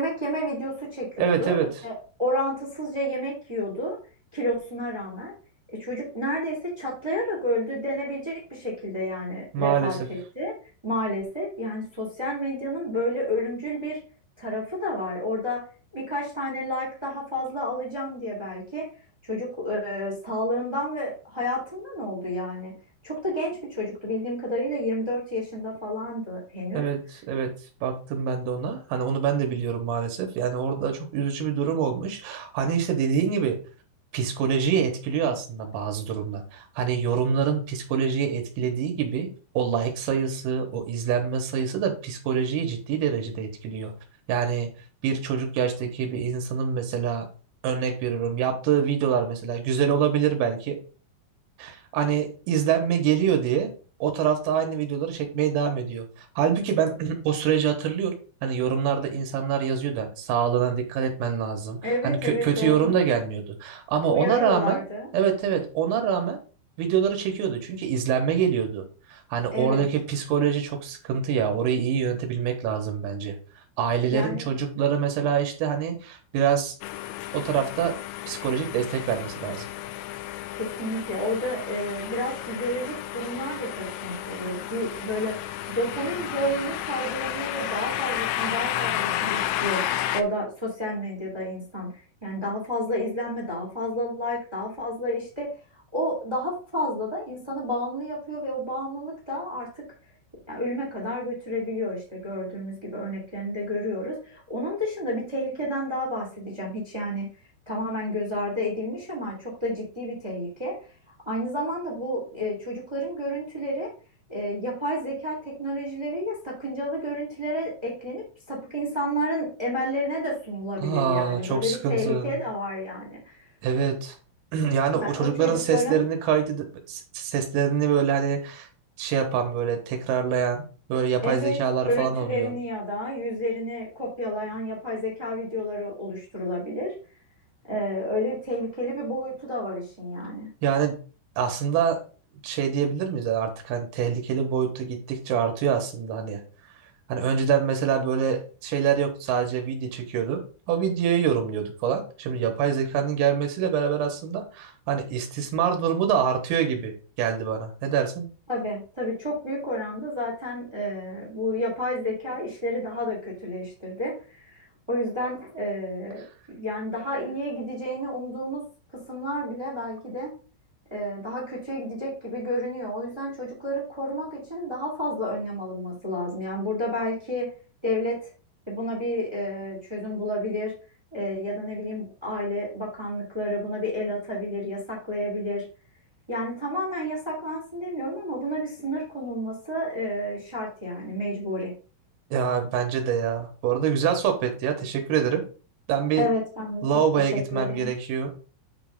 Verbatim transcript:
Yemek yeme videosu çekiyordu. Evet evet. E, orantısızca yemek yiyordu kilosuna rağmen. E, çocuk neredeyse çatlayarak öldü denebilecek bir şekilde yani. Maalesef. Maalesef. Yani sosyal medyanın böyle ölümcül bir tarafı da var. Orada birkaç tane like daha fazla alacağım diye belki çocuk e, sağlığından ve hayatından oldu yani. Çok da genç bir çocuktu. Bildiğim kadarıyla yirmi dört yaşında falandı henüz. Evet, evet. Baktım ben de ona. Hani onu ben de biliyorum maalesef. Yani orada çok üzücü bir durum olmuş. Hani işte dediğin gibi psikolojiyi etkiliyor aslında bazı durumlar. Hani yorumların psikolojiyi etkilediği gibi o like sayısı, o izlenme sayısı da psikolojiyi ciddi derecede etkiliyor. Yani bir çocuk yaştaki bir insanın mesela örnek veriyorum yaptığı videolar mesela güzel olabilir belki. Hani izlenme geliyor diye o tarafta aynı videoları çekmeye devam ediyor. Halbuki ben o süreci hatırlıyorum. Hani yorumlarda insanlar yazıyor da sağlığına dikkat etmen lazım. Evet, hani kö- evet, kötü yorum da gelmiyordu. Ama ona rağmen evet evet ona rağmen videoları çekiyordu. Çünkü izlenme geliyordu. Hani evet. Oradaki psikoloji çok sıkıntı ya. Orayı iyi yönetebilmek lazım bence. Ailelerin yani... çocukları mesela işte hani biraz o tarafta psikolojik destek vermesi lazım. Kesinlikle. Orada e, biraz fizyolojik durumlar da söz konusu. Böyle dopamin hormonu salgılanıyor, daha fazlasını daha fazlasını istiyor. Orada sosyal medyada insan. Yani daha fazla izlenme, daha fazla like, daha fazla işte o daha fazla da insanı bağımlı yapıyor ve o bağımlılık da artık yani ölüme kadar götürebiliyor işte gördüğümüz gibi örneklerini de görüyoruz. Onun dışında bir tehlikeden daha bahsedeceğim. Hiç yani tamamen göz ardı edilmiş ama çok da ciddi bir tehlike. Aynı zamanda bu e, çocukların görüntüleri e, yapay zeka teknolojileriyle sakıncalı görüntülere eklenip sapık insanların emellerine de sunulabilir. Aa, yani. Çok böyle sıkıntı. Bir tehlike de var yani. Evet. Yani ben o çocukların seslerini kaydedip seslerini böyle hani şey yapan böyle tekrarlayan böyle yapay evet, zekalar falan oluyor. Görüntülerini ya da yüzlerini kopyalayan yapay zeka videoları oluşturulabilir. Ee, öyle tehlikeli bir boyutu da var işin yani. Yani aslında şey diyebilir miyiz artık hani tehlikeli boyutu gittikçe artıyor aslında hani. Hani önceden mesela böyle şeyler yoktu, sadece video çekiyordu. O videoyu yorumluyorduk falan. Şimdi yapay zekanın gelmesiyle beraber aslında hani istismar durumu da artıyor gibi geldi bana. Ne dersin? Tabii, tabii çok büyük oranda zaten e, bu yapay zeka işleri daha da kötüleştirdi. O yüzden e, yani daha iyiye gideceğini umduğumuz kısımlar bile belki de e, daha kötüye gidecek gibi görünüyor. O yüzden çocukları korumak için daha fazla önlem alınması lazım. Yani burada belki devlet buna bir e, çözüm bulabilir e, ya da ne bileyim aile bakanlıkları buna bir el atabilir, yasaklayabilir. Yani tamamen yasaklansın demiyorum ama buna bir sınır konulması e, şart yani mecburi. Ya bence de ya. Bu arada güzel sohbetti ya. Teşekkür ederim. Ben bir Evet ben de çok lavaboya teşekkür gitmem ederim. gerekiyor.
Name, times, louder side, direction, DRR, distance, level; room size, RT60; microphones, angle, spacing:
voice 1, 0.0-1.9 2.2-4.0 4.3-5.3 5.7-10.5 10.8-14.0 14.4-15.6 15.9-18.9 19.2-22.7 23.0-26.8 61.8-62.9 64.1-65.1 69.5-69.8 74.1-74.4 80.5-85.3 85.7-91.9 92.2-95.5 95.9-99.8 100.5-107.2 107.6-110.7 111.2-113.9 114.3-123.4 124.9-126.0 131.2-131.6 131.8-136.9 137.7-140.5 158.5-166.2 166.5-168.6 169.1-170.3 170.9-177.5 177.8-178.3 178.7-180.7 181.1-185.6 186.3-191.7 196.2-196.8 197.3-197.9, equal, 25° right, -3 dB, 0.5 m, -30 dB
voice 2, 1.2-1.7 9.5-10.0 26.7-27.5 27.8-33.6 34.1-39.3 39.6-43.9 44.3-44.7 45.0-47.3 47.6-50.8 51.6-53.7 54.0-58.1 58.4-64.8 65.1-66.4 66.8-68.8 69.1-73.4 73.8-76.8 77.3-77.9 78.3-79.7 120.8-122.4 123.6-124.2 124.5-128.7 129.0-130.7 130.9-132.5 140.6-141.0 141.4-142.0 142.4-146.4 147.1-150.4 150.7-156.9 157.2-158.3 192.3-195.4 195.9-196.3 196.8-198.3, right 8 dB, 90° right, 4 dB, 3.8 m, -25 dB
sound 1, 76.8-90.2, left 12 dB, 85° left, 2.8 m, -32 dB
9.4 x 3.1 x 5.3 m, 0.37 s
omnidirectional pair, 6.0 m